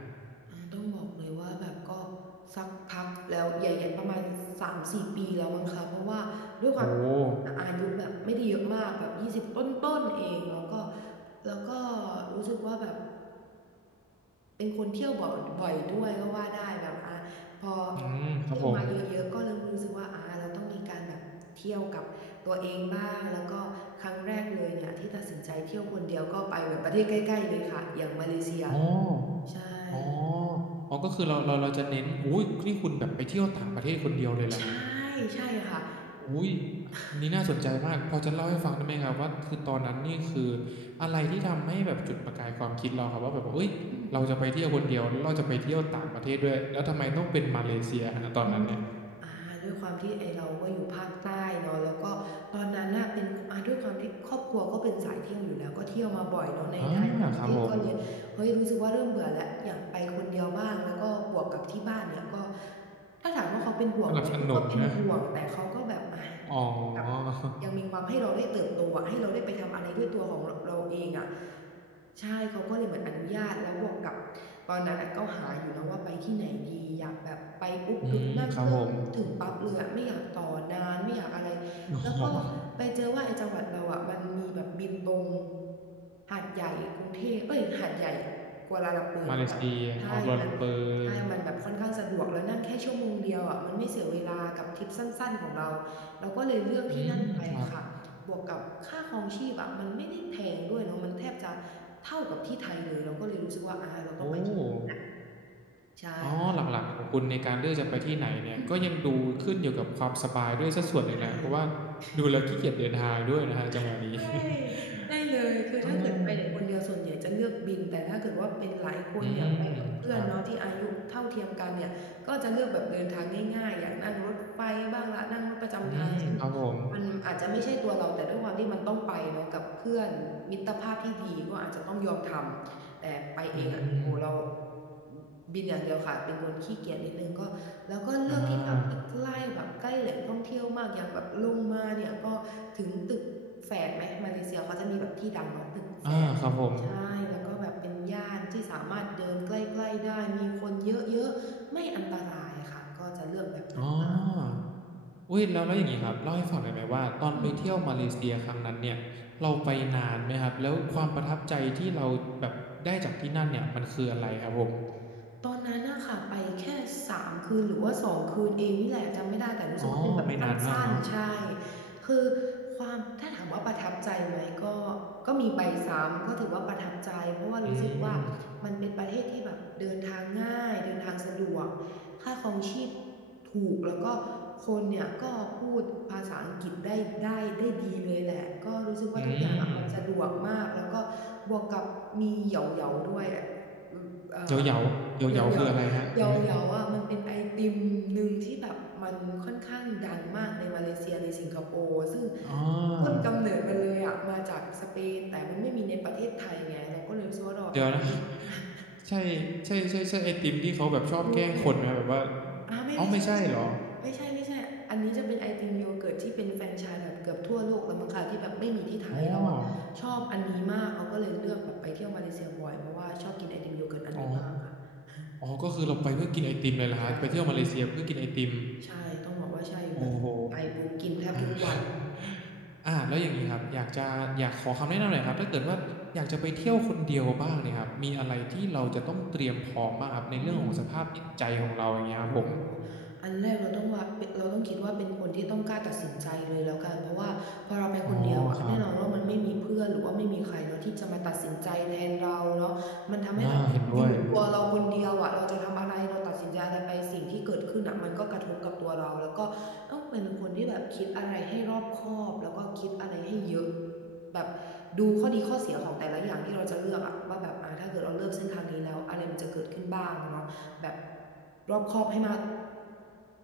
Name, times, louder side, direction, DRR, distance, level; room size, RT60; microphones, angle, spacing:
voice 1, 0.5-2.1 2.5-6.9 7.6-11.1 11.4-13.0 14.6-18.0 18.5-21.2 21.6-28.8 29.5-30.1 34.5-36.1 36.9-37.2 43.9-44.2 48.4-48.7 49.2-62.8 63.2-66.5 67.0-67.1 67.6-71.6 72.2-82.4 82.8-85.5 86.3-88.3 88.7-89.6 90.0-90.5 91.0-97.9 98.2-104.6 106.0-106.4 108.6-108.9 111.2-111.6 112.0-112.3 113.7-126.4 126.9-134.5 135.1-143.3 143.7-146.3 146.9-154.2 157.3-157.6 165.4-178.2 178.6-183.0 183.4-193.4 193.9-194.7 195.3-202.6 203.0-208.2 208.5-208.9 209.2-209.4 211.2-211.7 212.7-213.6 214.0-219.7 220.0-224.7 225.1-225.3 227.0-227.4 228.8-230.1 230.5-232.2 240.3-240.8 242.4-253.6 253.9-263.7 264.3-271.0 271.7-272.4, right 3 dB, 80° right, 2 dB, 0.5 m, -33 dB
voice 2, 6.8-7.4 17.9-18.9 28.7-29.3 29.9-30.6 30.9-34.7 36.2-43.7 44.1-48.7 56.8-57.9 64.1-64.9 66.5-67.5 78.0-79.0 81.9-82.4 89.2-91.2 96.9-97.7 104.2-104.9 106.2-111.7 112.1-115.1 115.8-116.4 119.2-120.3 125.8-126.9 133.5-134.3 138.3-138.9 146.0-146.9 153.7-154.6 155.3-162.5 162.8-164.8 169.7-171.0 177.6-178.3 189.1-190.0 194.5-194.9 195.2-196.4 202.4-203.3 207.7-208.6 209.0-213.8 219.1-219.7 224.1-224.5 225.4-228.7 230.0-230.6 231.3-231.8 232.1-232.5 232.8-235.8 236.1-241.1 241.4-242.6 248.0-248.8 253.4-254.3, right 2 dB, 25° right, 5 dB, 0.4 m, -30 dB
7.6 x 4.4 x 4.2 m, 2.5 s
head